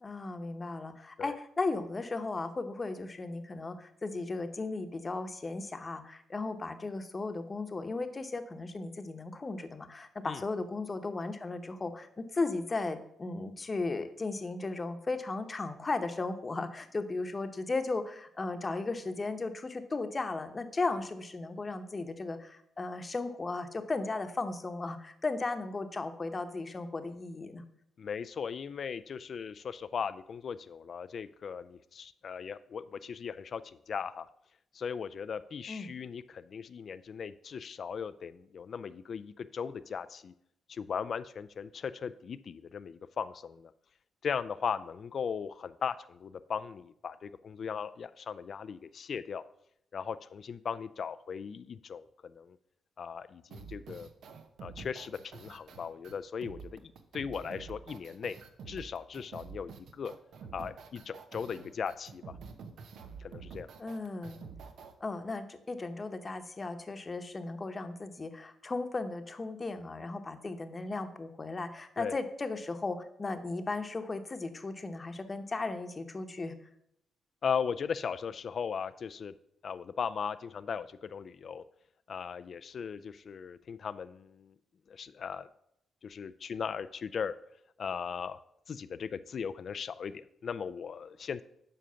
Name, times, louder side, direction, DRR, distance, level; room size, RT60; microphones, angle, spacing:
voice 1, 0.0-27.6 35.7-35.9 63.8-64.4 65.0-76.5, left 3 dB, 30° left, 8 dB, 0.9 m, -36 dB
voice 2, 28.0-34.3 34.7-40.3 40.7-43.7 44.2-49.4 49.9-52.6 53.0-54.1 54.6-58.4 58.7-60.1 60.5-62.4 63.2-63.7 72.0-72.2 77.4-79.3 79.6-81.6 82.1-84.5 84.9-85.5 86.0-87.3 87.8-88.4 88.7-91.4, left 6 dB, 55° left, 13 dB, 0.3 m, -38 dB
sound 1, 53.5-64.9, right 5 dB, 75° right, 0.8 m, -48 dB
7.6 x 5.1 x 5.7 m, 0.75 s
cardioid pair, 75°, 0 cm